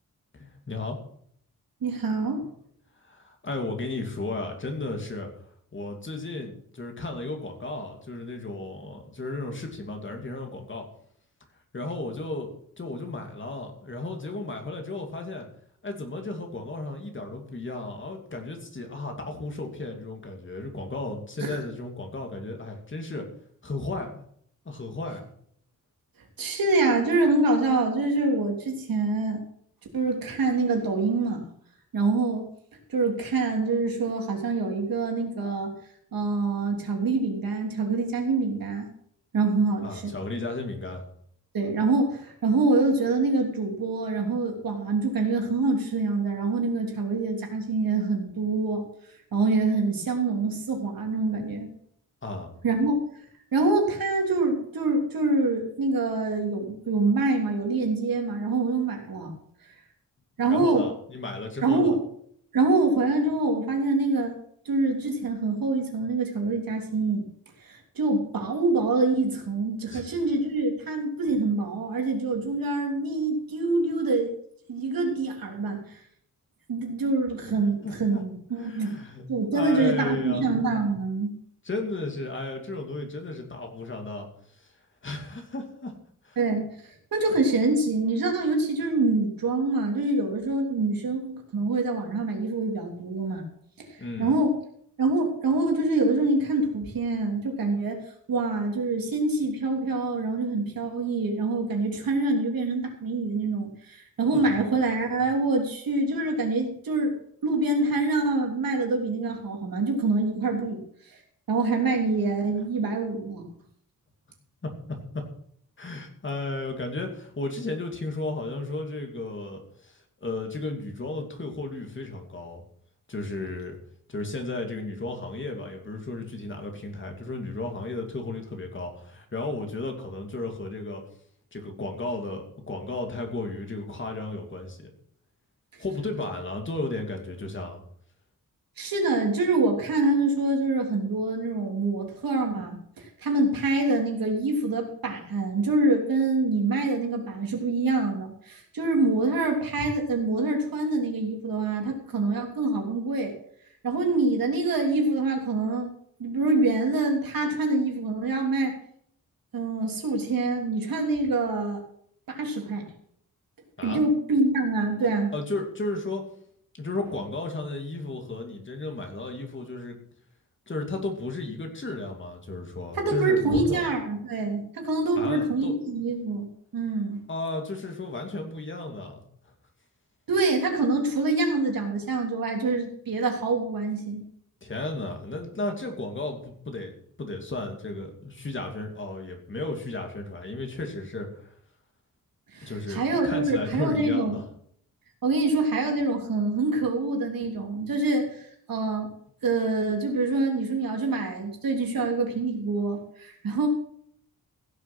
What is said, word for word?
你好。你好。哎，我跟你说呀，真的是，我最近就是看了一个广告，就是那种就是那种视频嘛，短视频上的广告，然后我就就我就买了，然后结果买回来之后发现，哎，怎么这和广告上一点儿都不一样啊？感觉自己啊大呼受骗这种感觉，这广告现在的这种广告感觉，哎，真是很坏啊，很坏。是的呀，就是很搞笑。就是我之前就是看那个抖音嘛，然后就是看，就是说好像有一个那个呃巧克力饼干，巧克力夹心饼干，然后很好啊，吃。巧克力夹心饼干。对，然后然后我又觉得那个主播，然后哇，就感觉很好吃的样子，然后那个巧克力的夹心也很多，然后也很香浓丝滑那种感觉。啊。然后，然后他就是就是就是那个有有卖嘛，有链接嘛，然后我就买了。然然后呢，后，你买了之然后呢？后，然后我回来之后，我发现那个就是之前很厚一层的那个巧克力夹心，就薄薄的一层，甚至就是它不仅很薄，而且只有中间儿那一丢丢的一个点儿吧，就是很很嗯，对，真的就是大哎呀。风向大门。真的是，哎呀，这种东西真的是大呼上当。对，那就很神奇。你知道，尤其就是女装嘛，就是有的时候女生可能会在网上买衣服会比较多嘛，然嗯。后，然后，然后就是有的时候你看图片，就感觉哇，就是仙气飘飘，然后就很飘逸，然后感觉穿上你就变成大美女的那种，然后买回来，哎，我去，就是感觉就是路边摊上卖的都比那个好，好吗？就可能一块布，然后还卖你一百五。哎，感觉我之前就听说，好像说这个，呃，这个女装的退货率非常高，就是就是现在这个女装行业吧，也不是说是具体哪个平台，就说女装行业的退货率特别高。然后我觉得可能就是和这个这个广告的广告太过于这个夸张有关系，货不对版了，都有点感觉就像。是的，就是我看他们说，就是很多那种模特儿嘛，他们拍的那个衣服的版，就是跟你卖的那个版是不一样的。就是模特儿拍的，呃模特儿穿的那个衣服的话，它可能要更好更贵。然后你的那个衣服的话，可能你比如说原的他穿的衣服可能要卖，嗯，四五千，你穿那个八十块，就啊。不一样啊，对啊。呃，就是就是说，就是说广告上的衣服和你真正买到的衣服，就是就是它都不是一个质量嘛，就是说，它都就是不是同一件模特儿，对，它可能都不是啊，同一批都衣服，嗯，啊，就是说完全不一样的。对，它可能除了样子长得像之外，就是别的毫无关系。天呐，那那这广告不不得不得算这个虚假宣哦，也没有虚假宣传，因为确实是就是还有就是，看起来都是一还有那种，样的。我跟你说，还有那种很很可恶的那种，就是呃呃，就比如说，你说你要去买，最近需要一个平底锅，然后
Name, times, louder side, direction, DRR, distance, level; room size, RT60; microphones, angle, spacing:
voice 1, 0.3-1.0 3.0-5.3 5.7-10.9 11.7-12.5 12.8-15.5 15.8-23.3 23.6-24.2 24.6-25.3 39.8-41.0 52.2-52.5 60.5-62.0 69.9-70.1 77.8-78.2 78.6-79.3 79.5-80.5 81.6-84.3 84.5-84.7 85.0-85.9 86.2-86.4 94.0-94.3 104.3-104.6 114.6-115.2 115.8-122.6 123.1-123.8 124.1-131.0 131.5-134.9 135.8-137.8 163.8-164.0 165.3-166.2 166.8-170.0 170.7-173.8 175.2-175.7 177.3-179.1 184.6-191.5 192.6-194.4, left 2 dB, 35° left, 3 dB, 2.7 m, -34 dB
voice 2, 1.8-2.5 21.4-21.6 26.4-29.4 29.9-31.4 31.9-32.5 32.9-35.7 36.1-38.9 39.3-40.1 41.5-48.8 49.3-51.7 52.6-53.0 53.5-59.3 60.4-60.8 61.6-62.0 62.5-64.3 64.6-67.3 67.6-74.3 74.7-76.0 76.7-79.0 79.3-81.4 86.4-93.4 93.8-94.6 95.0-98.0 98.3-107.1 107.4-110.8 111.1-111.2 111.5-113.5 138.8-153.3 153.8-155.9 156.2-158.8 159.5-161.8 162.3-162.9 163.8-165.3 172.9-177.2 180.3-184.3 192.5-194.4 195.2-199.1 199.4-203.7, right 3 dB, 85° right, 2 dB, 3.3 m, -25 dB
16.0 x 7.7 x 6.2 m, 0.65 s
wide cardioid pair, 140°, 34 cm